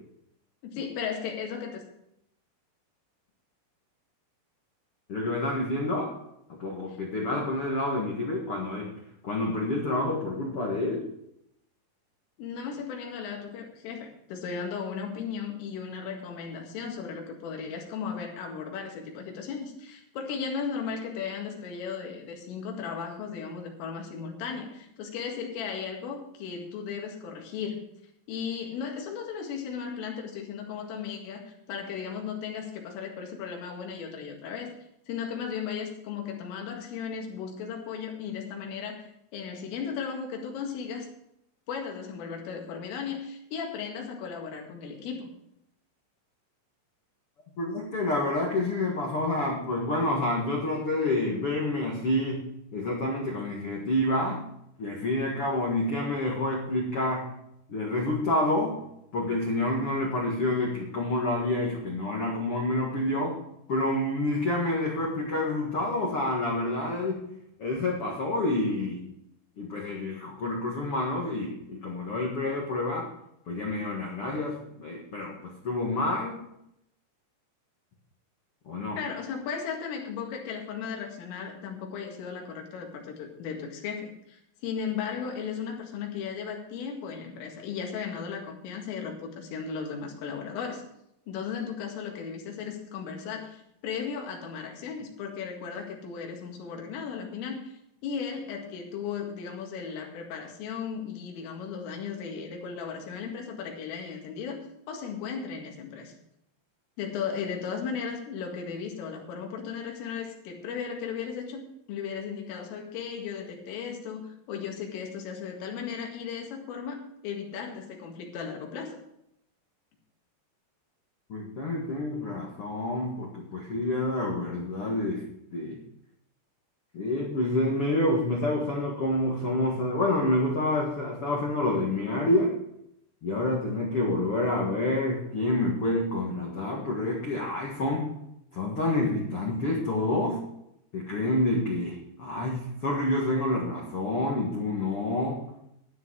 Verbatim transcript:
Sí, pero es que es lo que te... ¿Lo que me estás diciendo? ¿O que te vas a poner del lado de mi jefe cuando, cuando perdí el trabajo por culpa de él? No me estoy poniendo del lado de tu jefe. Te estoy dando una opinión y una recomendación sobre lo que podrías como a ver, abordar ese tipo de situaciones. Porque ya no es normal que te hayan despedido de, de cinco trabajos, digamos, de forma simultánea. Entonces quiere decir que hay algo que tú debes corregir. Y no, eso no te lo estoy diciendo en mal plan, te lo estoy diciendo como tu amiga, para que, digamos, no tengas que pasar por ese problema una y otra y otra vez, sino que más bien vayas como que tomando acciones, busques apoyo y de esta manera, en el siguiente trabajo que tú consigas, puedas desenvolverte de forma idónea y aprendas a colaborar con el equipo. Pues es que la verdad que sí me pasó, o sea, pues bueno, o sea, yo traté de verme así, exactamente con iniciativa, y al fin y al cabo ni siquiera me dejó explicar el resultado, porque el señor no le pareció de que cómo lo había hecho, que no era como me lo pidió, pero ni siquiera me dejó explicar el resultado, o sea, la verdad, él, él se pasó y, y pues con recursos humanos, y, y como doy el periodo de prueba, pues ya me dieron las gracias, eh, pero pues estuvo mal, ¿o no? Claro, o sea, puede ser también que que la forma de reaccionar tampoco haya sido la correcta de parte de tu, de tu ex jefe. Sin embargo, él es una persona que ya lleva tiempo en la empresa y ya se ha ganado la confianza y reputación de los demás colaboradores. Entonces, en tu caso, lo que debiste hacer es conversar previo a tomar acciones, porque recuerda que tú eres un subordinado al final y él, eh, que tuvo, digamos, de la preparación y, digamos, los años de, de colaboración en la empresa para que él haya entendido o se encuentre en esa empresa. De, to eh, de todas maneras, lo que debiste o la forma oportuna de reaccionar es que previo a lo que lo hubieras hecho, le hubieras indicado, ¿sabes qué? Yo detecté esto, o yo sé que esto se hace de tal manera, y de esa forma evitarte este conflicto a largo plazo. Pues también tienes razón, porque pues sí, ya la verdad, este... Sí, pues en medio pues, me está gustando cómo somos... Bueno, me gustaba, estaba haciendo lo de mi área, y ahora tener que volver a ver quién me puede contratar, pero es que, ay, son, son tan irritantes todos, que creen de que, ay, sorry, yo tengo la razón y tú no.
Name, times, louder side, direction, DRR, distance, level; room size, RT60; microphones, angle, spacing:
voice 1, 0.6-1.8 12.4-27.9 28.3-34.7 35.1-41.1 41.7-45.3 79.0-90.9 91.3-106.1 107.0-119.0, left 6 dB, 85° left, 1 dB, 4.5 m, -36 dB
voice 2, 5.1-6.1 6.5-8.9 9.2-11.0 47.6-52.4 52.7-54.4 54.8-57.3 57.7-58.8 59.1-63.4 63.7-67.2 67.6-69.0 69.6-73.0 73.5-75.4 75.6-76.5 78.6-79.0 121.3-125.2 125.5-125.8 126.9-132.5 133.2-138.1 138.5-140.4 140.9-145.4, left 1 dB, 65° left, -2 dB, 1.3 m, -28 dB
12.5 x 10.0 x 4.8 m, 0.77 s
omnidirectional pair, 5.6 m